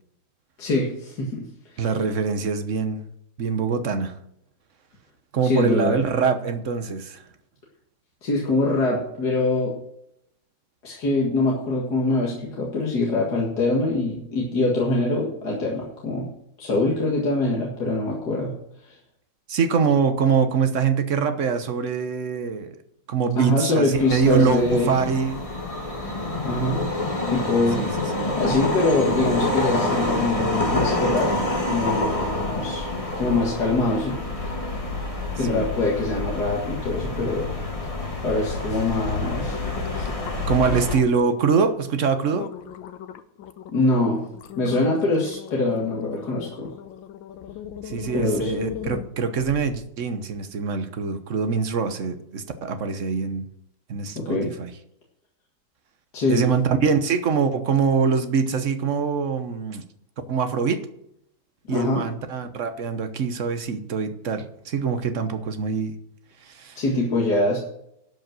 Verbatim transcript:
Sí, La referencia es bien, bien bogotana. Como sí, por es el lado del verdad. rap, entonces. Sí, es como rap, pero es que no me acuerdo cómo me había explicado, pero sí, rap alterno y, y, y otro género alterno, como soul creo que también era, pero no me acuerdo. Sí, como, como, como esta gente que rapea sobre como Ajá, beats sobre así medio pistas de... lo-fi. Ajá, tipo Sí, sí, sí. así, pero digamos que es mm, más que rap, más, como más calmado, ¿sí? Que el rap Sí. puede que sea más rap y todo eso, pero ahora es como más... Como al estilo crudo. ¿Escuchaba crudo? No, me suena, pero, es- pero no lo reconozco. Sí, sí, es, Pero eh, creo, creo que es de Medellín, si no estoy mal. Crudo, Crudo Means Ross, eh, está, aparece ahí en, en ok, Spotify. sí, Ese man sí, también, sí, como, como los beats así como, mm, como Afrobeat. Y el ajá, man tan rapeando aquí suavecito y tal. Sí, como que tampoco es muy... sí, tipo jazz.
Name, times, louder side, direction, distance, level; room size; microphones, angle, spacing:
voice 1, 0.6-1.4 1.7-1.9 5.4-6.0 8.2-9.8 10.8-16.3 16.6-18.5 18.9-19.0 23.4-24.9 26.4-26.8 27.3-27.8 28.4-31.3 31.6-34.2 35.4-37.5 38.2-39.6 39.9-40.1 43.7-44.2 44.6-46.7 48.1-48.6 54.2-54.5 56.1-56.5 61.7-62.0 66.8-67.6, left 2 dB, 50° left, 2.4 m, -24 dB
voice 2, 1.8-3.0 3.4-4.1 5.3-7.2 19.5-22.7 23.1-25.4 27.8-27.9 28.1-28.3 35.5-35.7 40.5-42.5 47.8-53.5 53.9-54.7 56.3-59.8 60.3-60.9 61.7-66.0 66.4-66.8, right 5 dB, 45° right, 1.1 m, -24 dB
sound 1, 23.9-41.0, left 2 dB, 15° left, 1.7 m, -27 dB
sound 2, 39.2-41.3 41.7-41.9 42.3-49.8 50.3-50.4, left 10 dB, 75° left, 1.4 m, -38 dB
12.0 x 5.4 x 7.5 m
omnidirectional pair, 2.2 m